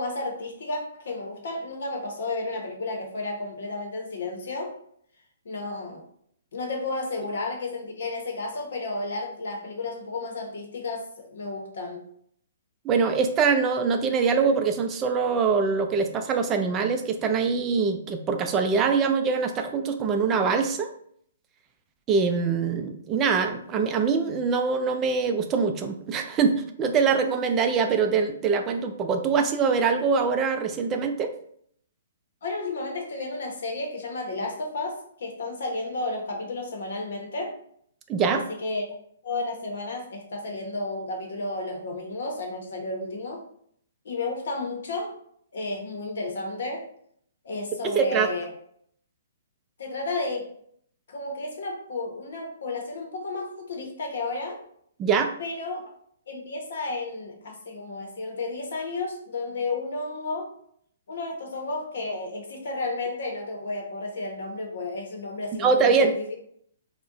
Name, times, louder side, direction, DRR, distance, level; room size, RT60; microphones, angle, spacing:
voice 1, 0.0-4.8 5.4-6.0 6.5-12.0 32.4-37.6 38.3-38.8 39.2-43.4 44.0-45.1 45.5-46.8 47.4-48.5 49.8-50.5 51.1-54.6 55.4-55.8 56.3-60.5 61.1-66.3, left 2 dB, 65° left, 1 dB, 0.8 m, -32 dB
voice 2, 12.8-20.9 22.1-31.3 38.1-38.4 47.8-48.3 55.0-55.3 65.6-66.1, right 5 dB, 25° right, 6 dB, 0.3 m, -23 dB
2.4 x 2.1 x 3.6 m, 0.66 s
hypercardioid pair, 130°, 0 cm